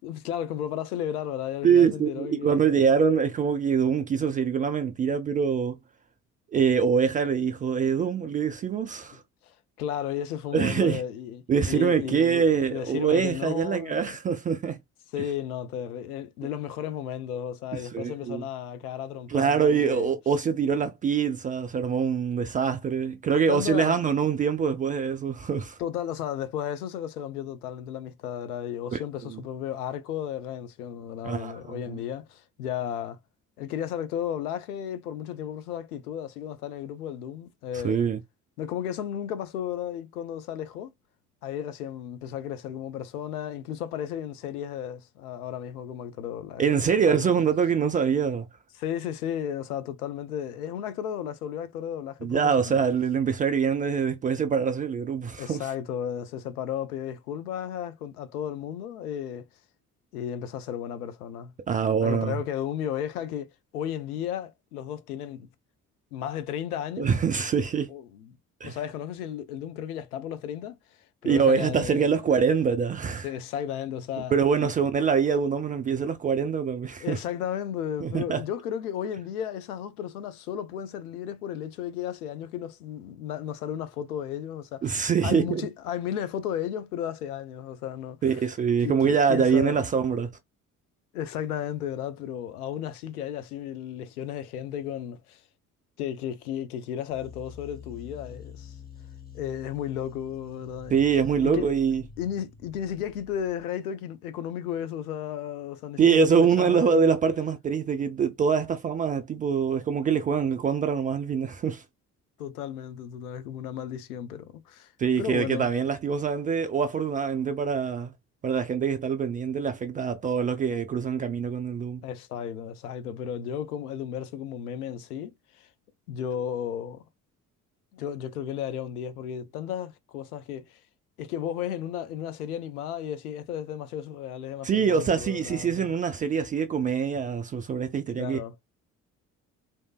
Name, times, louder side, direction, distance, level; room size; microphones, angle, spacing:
voice 1, 0.0-2.9 9.4-14.2 15.1-20.1 23.3-24.0 25.8-33.2 33.6-38.1 38.6-40.9 41.4-47.4 48.8-52.9 55.4-59.5 60.1-61.5 62.0-65.5 66.1-67.1 67.9-68.4 68.6-70.8 71.2-72.3 73.2-74.7 77.0-88.4 88.8-89.8 91.1-95.4 96.0-98.7 99.3-101.0 101.5-101.7 102.2-107.1 112.4-114.9 115.2-115.7 122.0-125.7 126.1-127.0 127.9-130.8 131.2-135.9 138.1-138.6, left 10 dB, 75° left, 0.6 m, -34 dB
voice 2, 1.6-5.8 6.5-9.2 10.5-11.0 11.5-14.8 17.7-18.4 19.3-25.8 28.9-29.0 29.3-29.4 31.2-32.0 37.8-38.2 46.6-48.5 52.2-55.7 61.7-62.4 67.0-67.9 68.6-68.8 71.2-73.3 74.3-77.2 78.0-78.4 84.8-85.7 88.2-90.3 100.9-102.0 106.0-111.8 115.0-118.1 118.4-122.0 134.6-138.4, right 6 dB, 20° right, 0.3 m, -24 dB
sound 1, 97.1-103.6, left 4 dB, 20° left, 1.1 m, -46 dB
3.2 x 2.9 x 2.2 m
figure-of-eight pair, 50°, 46 cm